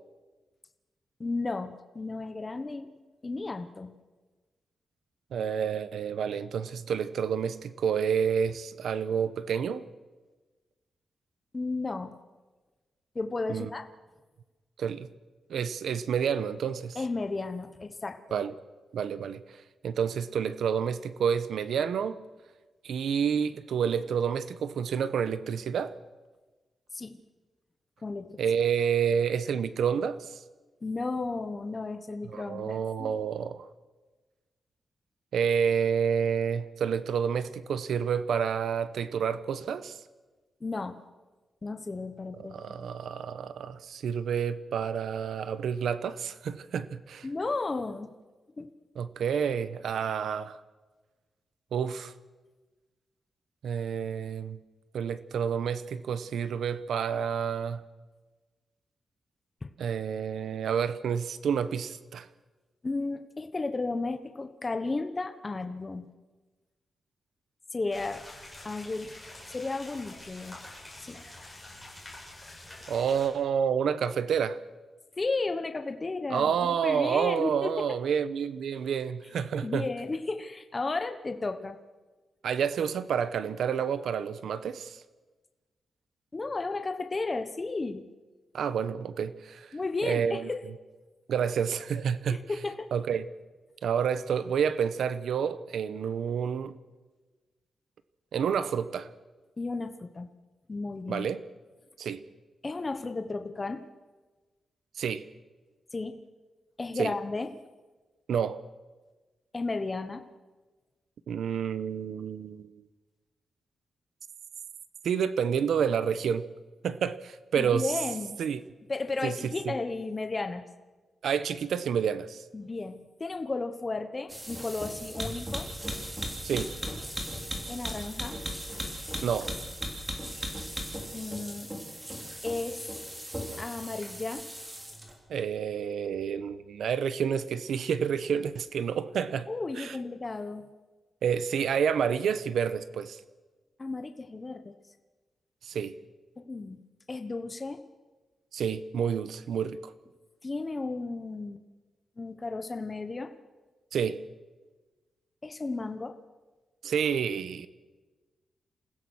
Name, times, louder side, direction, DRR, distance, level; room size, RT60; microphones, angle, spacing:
voice 1, 1.2-2.9 3.2-3.9 11.5-12.2 13.1-13.9 16.9-18.2 26.9-27.2 28.0-28.4 30.8-33.2 40.6-41.0 41.6-42.9 47.2-48.2 48.6-48.7 59.6-59.7 62.8-66.0 67.7-68.2 68.6-69.1 69.5-70.6 70.9-71.2 75.2-77.8 79.6-81.8 86.3-88.1 89.7-90.7 92.3-92.9 99.6-100.3 100.7-101.3 102.6-103.9 105.9-106.2 106.8-107.5 109.5-110.3 117.6-118.4 118.9-120.7 122.5-125.7 127.7-128.4 131.1-131.7 132.4-132.9 133.6-134.5 139.5-140.6 143.8-144.7 146.4-146.8 147.1-147.8 150.4-151.6 152.2-153.3 155.4-156.2, left 3 dB, 25° left, 7 dB, 1.1 m, -34 dB
voice 2, 5.3-9.9 13.5-13.7 14.8-15.1 15.5-17.0 18.3-18.5 18.9-19.4 19.8-22.2 22.8-25.9 28.4-30.3 32.3-33.7 35.3-40.0 42.5-47.3 49.0-50.6 51.7-52.1 53.6-54.6 54.9-57.8 59.8-62.3 72.9-74.6 76.3-79.9 82.4-85.0 88.5-89.7 90.0-90.5 91.3-92.4 92.9-93.2 93.8-96.8 98.3-99.1 101.1-101.4 102.0-102.2 105.0-105.2 107.0-107.1 108.3-108.6 111.3-112.8 115.0-116.5 116.8-117.9 118.4-118.6 119.2-119.3 119.7-119.8 121.2-122.4 126.4-126.8 129.2-129.5 135.3-139.5 139.8-140.0 141.2-143.2 145.6-145.9 148.5-149.9 153.9-154.2 156.8-157.7, right 7 dB, 85° right, 14 dB, 1.0 m, -29 dB
sound 1, 67.9-73.3, left 1 dB, 10° left, 7.5 m, -47 dB
sound 2, 124.3-135.1, right 1 dB, 15° right, 3.5 m, -37 dB
28.0 x 15.5 x 6.4 m, 1.3 s
wide cardioid pair, 150°, 0 cm